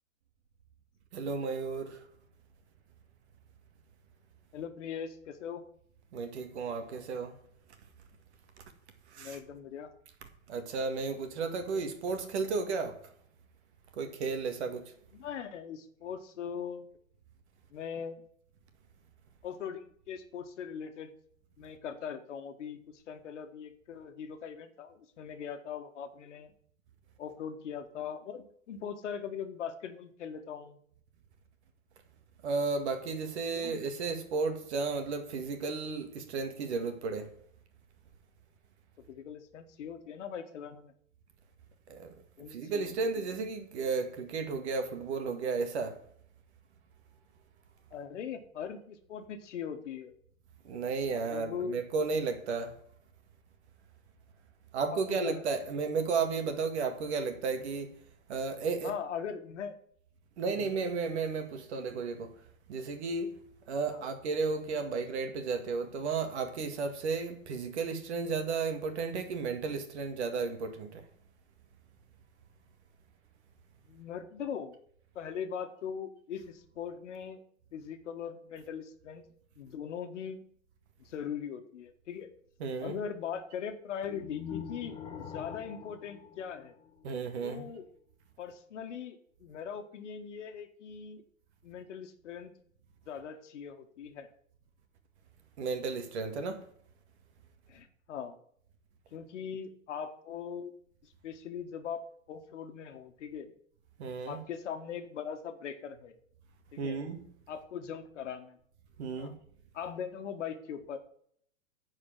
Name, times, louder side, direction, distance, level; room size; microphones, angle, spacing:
voice 1, 1.1-2.0 6.1-7.4 9.1-9.4 10.5-13.0 13.9-14.9 32.4-37.3 41.9-42.1 42.5-46.0 50.6-52.8 54.7-58.0 58.3-58.9 60.4-62.3 62.7-71.1 82.6-83.0 87.0-87.7 95.6-96.7 104.0-104.4 106.8-107.2 109.0-109.3, right 4 dB, 55° right, 1.9 m, -33 dB
voice 2, 4.5-5.6 9.2-9.9 15.1-17.0 17.7-18.2 19.4-21.1 21.6-26.5 27.2-30.8 33.5-33.8 39.1-40.9 42.4-42.9 47.9-50.1 51.3-51.8 54.9-55.4 58.8-59.8 60.6-60.8 63.9-64.1 73.9-74.7 75.1-77.4 77.7-79.2 79.6-80.4 81.0-82.3 82.8-86.8 87.4-87.9 88.4-91.2 91.6-92.5 93.1-94.3 97.7-98.4 99.1-100.7 101.0-103.5 104.3-106.1 106.7-107.0 107.5-108.6 109.1-109.3 109.7-111.2, left 7 dB, 60° left, 1.6 m, -40 dB
sound 1, 84.0-87.2, left 8 dB, 15° left, 1.2 m, -44 dB
9.7 x 4.9 x 7.6 m
hypercardioid pair, 130°, 41 cm